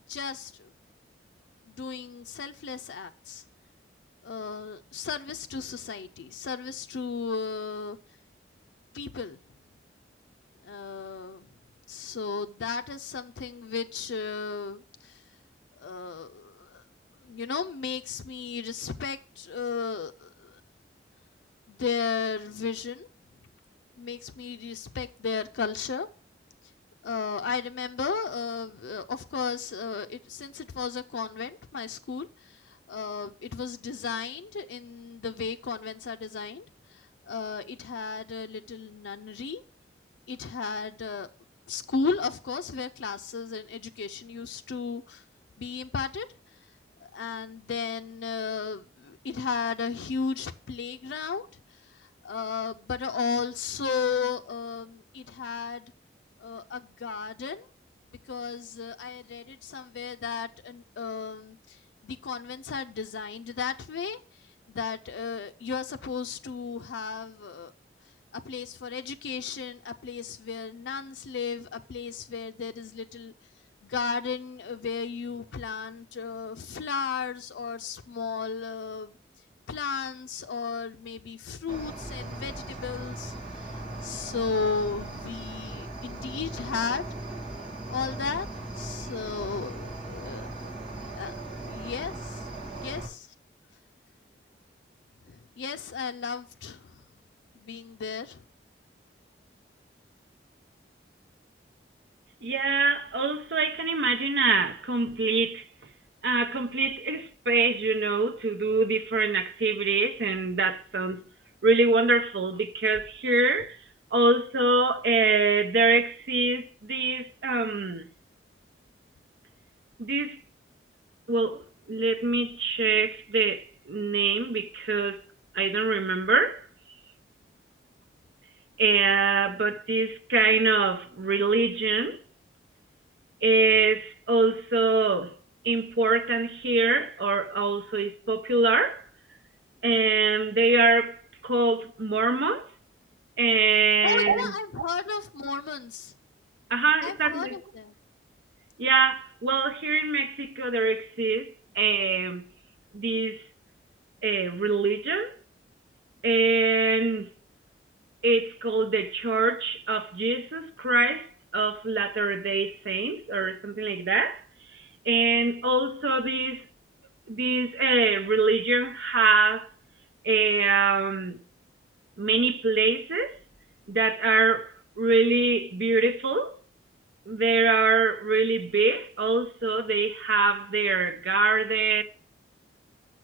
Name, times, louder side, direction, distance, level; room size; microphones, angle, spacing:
voice 1, 0.1-0.7 1.7-3.4 4.2-8.0 8.9-9.4 10.6-11.5 11.9-15.2 15.8-16.8 17.2-20.6 21.7-23.1 24.0-26.1 27.0-36.7 37.3-39.6 40.3-41.3 41.7-45.2 45.6-46.3 47.0-51.5 52.2-55.8 56.4-57.7 58.3-61.8 62.0-64.2 64.7-67.7 68.3-73.3 73.8-79.1 79.7-87.0 87.9-88.5 88.8-90.5 91.2-91.3 91.6-92.4 92.8-93.3 95.3-96.9 97.6-98.4 144.0-146.1 147.0-147.9, left 5 dB, 90° left, 0.5 m, -34 dB
Cricket, 81.7-93.1, right 2 dB, 30° right, 2.3 m, -38 dB
voice 2, 102.4-105.6 106.2-111.3 111.6-113.8 114.1-118.1 120.0-120.4 121.3-125.2 125.5-126.7 128.8-132.2 133.4-135.4 135.6-139.0 139.8-142.7 143.4-144.5 146.7-147.6 148.8-152.4 152.9-153.4 154.2-155.3 156.2-157.3 158.2-164.4 165.0-166.7 167.3-169.7 170.2-171.4 172.2-173.4 173.9-176.6 177.3-182.0, right 3 dB, 75° right, 0.9 m, -24 dB
6.6 x 6.2 x 6.0 m
head